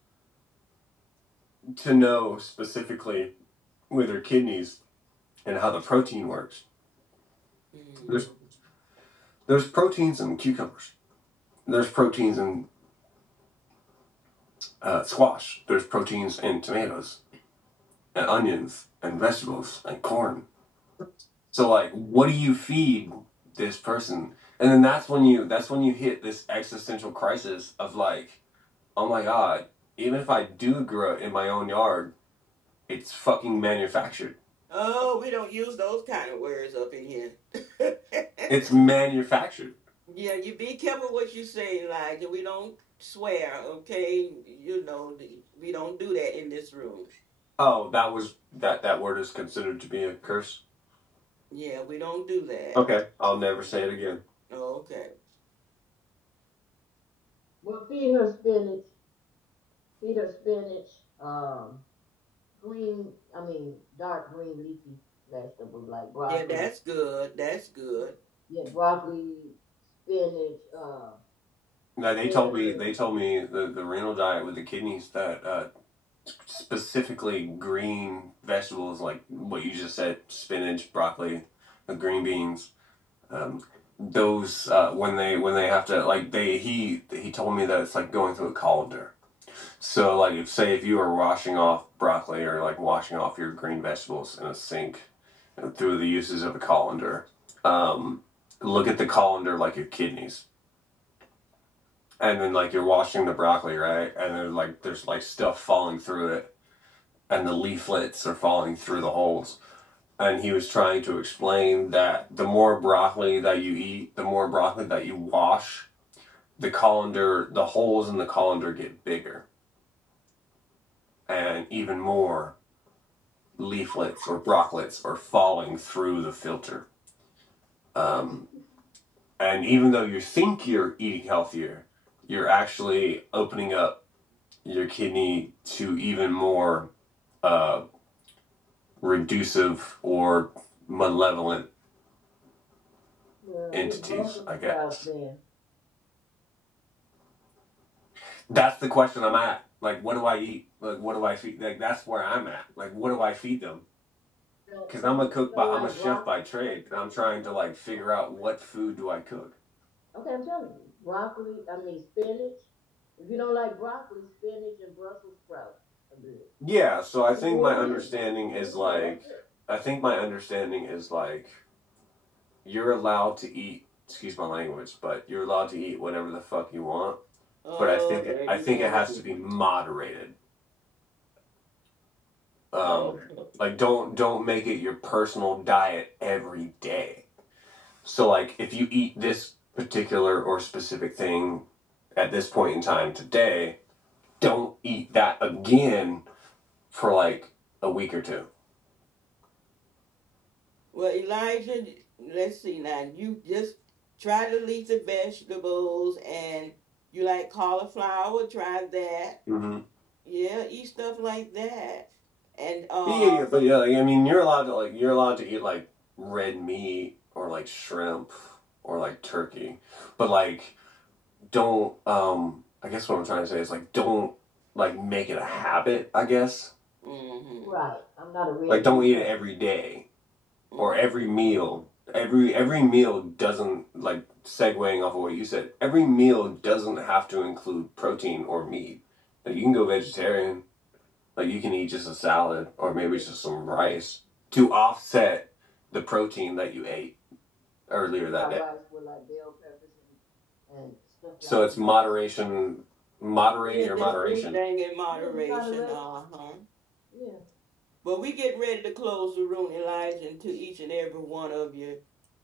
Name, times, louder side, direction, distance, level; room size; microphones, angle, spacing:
voice 1, 1.6-3.3 3.9-4.8 5.4-6.6 8.1-8.3 9.5-10.9 11.7-12.6 14.6-17.2 18.1-20.4 21.5-23.2 23.5-28.3 29.0-29.6 30.0-32.1 32.9-34.3 38.5-39.7 47.6-50.6 52.7-54.2 72.0-75.7 76.3-82.7 83.3-83.6 84.0-89.1 89.5-95.0 95.6-97.2 97.6-98.2 98.6-100.4 102.2-106.5 107.3-109.8 110.2-115.8 116.2-116.3 116.6-119.4 121.3-122.5 123.6-126.8 127.9-128.4 129.4-131.8 132.3-133.9 134.6-136.9 137.4-137.8 139.0-140.5 140.9-141.6 143.7-144.7 148.1-153.8 154.9-159.5 166.6-169.1 169.7-171.6 172.7-173.8 174.1-177.2 177.8-180.3 182.7-183.1 183.6-187.2 187.6-189.5 189.8-191.6 192.2-193.7 194.4-196.5 196.9-197.4 197.8-198.4 209.5-209.8 213.1-215.8 216.2-217.1 217.4-218.6 218.8-220.8 221.5-222.6 222.8-224.3 224.8-226.7 228.7-230.0 230.8-239.0 239.4-240.6 241.4-244.2 244.5-245.4 245.9-247.1 247.9-248.6 251.4-252.8 253.2-254.5, left 3 dB, 30° left, 0.7 m, -25 dB
voice 2, 7.7-8.3 34.7-38.5 40.1-42.7 43.0-47.2 51.5-52.8 54.5-55.1 66.3-68.1 123.9-124.3 177.6-179.2 182.8-183.5 200.9-201.9 202.2-203.7 204.2-206.7 207.1-209.4 210.3-212.0 212.6-213.4 227.0-227.7 230.7-231.0 248.1-248.4 253.7-256.6 258.0-262.0, right 6 dB, 70° right, 0.7 m, -31 dB
voice 3, 57.6-58.8 60.0-61.8 62.6-65.0 65.3-66.7 68.0-68.1 68.5-69.5 70.1-71.2 72.2-72.9 128.3-128.4 143.4-145.4 154.7-154.9 155.4-156.3 156.9-158.0 160.1-162.6 163.2-165.7 166.1-166.5 167.3-168.1 168.4-169.4 227.6-229.2 243.0-243.3 248.4-249.7 250.0-250.1 250.7-251.0 251.2-251.6 253.6-253.8 255.1-256.0 257.1-257.4, left 5 dB, 75° left, 1.1 m, -32 dB
2.4 x 2.3 x 2.5 m
cardioid pair, 150°, 6 cm